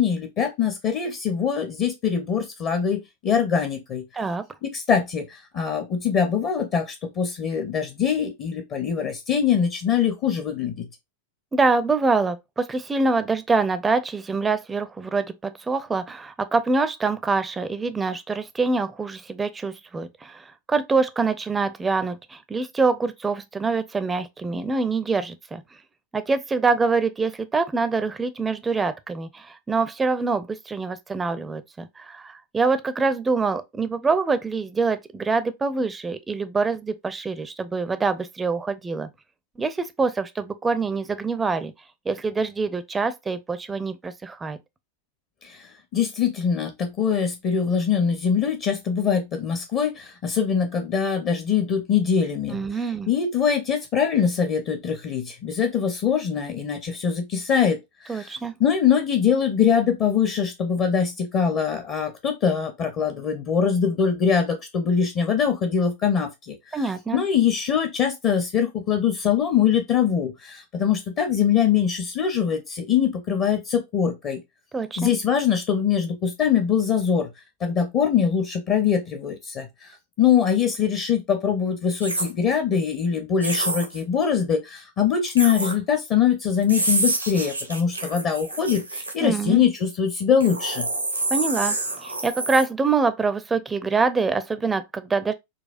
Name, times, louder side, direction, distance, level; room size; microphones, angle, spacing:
voice 1, 0.0-4.0 4.6-10.9 45.4-45.6 45.9-52.6 53.1-57.8 58.0-58.3 58.6-66.5 67.1-74.4 75.0-77.3 77.6-90.9, left 7 dB, 35° left, 0.6 m, -23 dB
voice 2, 11.5-25.6 26.1-39.1 39.6-41.7 42.1-44.6 52.5-53.1 58.1-58.5 66.7-67.2 74.7-75.1 89.2-89.6 91.3-95.3, right 4 dB, 15° right, 0.4 m, -25 dB
sound 1, 81.9-82.3 83.4-84.0 85.3-85.7 86.6-89.1 90.4-92.7, right 2 dB, 85° right, 0.7 m, -27 dB
4.0 x 2.3 x 2.5 m
figure-of-eight pair, 90°, 0 cm